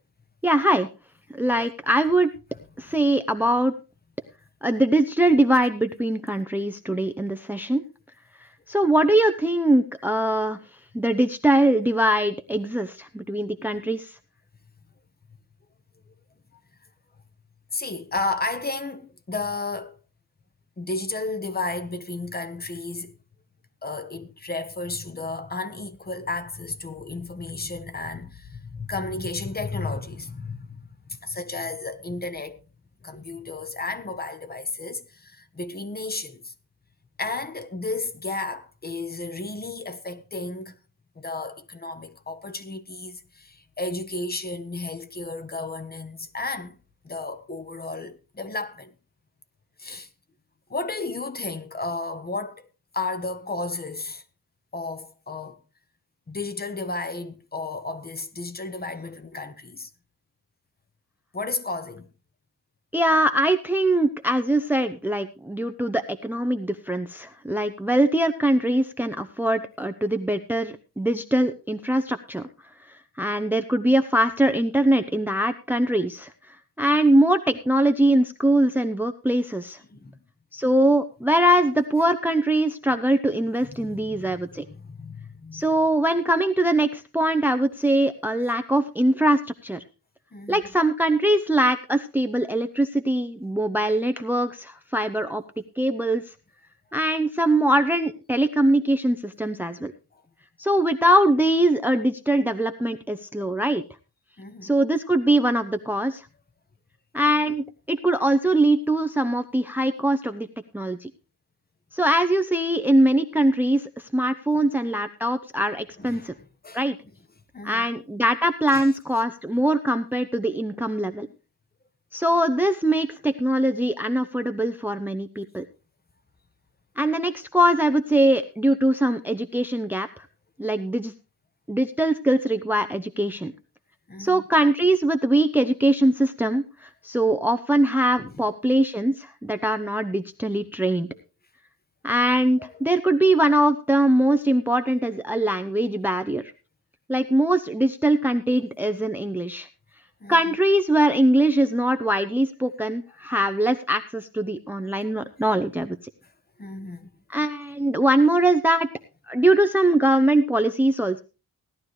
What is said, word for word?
Yeah, hi. Like I would say about uh, the digital divide between countries today in this session. So, what do you think uh, the digital divide exists between the countries? See, uh, I think the digital divide between countries uh, it refers to the unequal access to information and communication technologies such as internet, computers, and mobile devices between nations. And this gap is really affecting the economic opportunities, education, healthcare, governance, and the overall development. What do you think? Uh, what are the causes of uh, digital divide or of this digital divide between countries? What is causing? Yeah, I think, as you said, like due to the economic difference, like wealthier countries can afford uh, to the better digital infrastructure, and there could be a faster internet in that countries, and more technology in schools and workplaces. So, whereas the poor countries struggle to invest in these, I would say. So, when coming to the next point, I would say a lack of infrastructure. Like some countries lack a stable electricity, mobile networks, fiber optic cables, and some modern telecommunication systems as well. So, without these, uh, digital development is slow, right? So, this could be one of the cause, and it could also lead to some of the high cost of the technology. So, as you say, in many countries, smartphones and laptops are expensive, right? And data plans cost more compared to the income level. So, this makes technology unaffordable for many people. And the next cause, I would say, due to some education gap, like digi- digital skills require education. So, countries with weak education system so often have populations that are not digitally trained. And there could be one of the most important is a language barrier. Like most digital content is in English. Countries where English is not widely spoken have less access to the online kno- knowledge, I would say. And one more is that due to some government policies also.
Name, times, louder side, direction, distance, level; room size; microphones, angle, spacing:
voice 1, 0.4-0.9 1.4-2.3 2.8-3.7 4.6-7.8 8.7-10.6 10.9-14.1 62.9-72.4 73.2-76.3 76.8-79.8 80.5-84.6 85.5-89.8 90.5-95.4 95.8-96.2 96.9-99.9 100.6-103.8 104.6-106.2 107.1-110.5 110.7-111.1 111.9-113.8 114.1-116.3 116.7-117.0 117.6-121.3 122.1-125.6 127.0-130.1 130.6-131.1 131.7-133.5 134.2-141.1 142.0-146.5 147.1-149.7 150.3-156.0 157.3-158.9 159.3-161.2, right 1 dB, 5° right, 0.7 m, -22 dB
voice 2, 17.7-20.0 20.8-23.2 23.8-30.8 31.1-32.6 33.0-36.5 37.2-40.8 41.2-46.8 47.0-48.9 49.8-50.1 50.7-52.7 52.9-54.2 54.7-55.6 56.3-59.9 61.3-62.1 79.9-80.2 83.6-84.3 84.7-85.6 90.3-90.7 104.4-104.7 114.5-114.6 116.0-116.8 117.5-117.9 118.7-118.9 134.1-134.4 138.2-138.4 142.6-142.8 150.2-150.4 156.2-156.3 156.6-157.1, left 3 dB, 25° left, 1.1 m, -33 dB
17.0 x 11.5 x 3.1 m
wide cardioid pair, 120°, 36 cm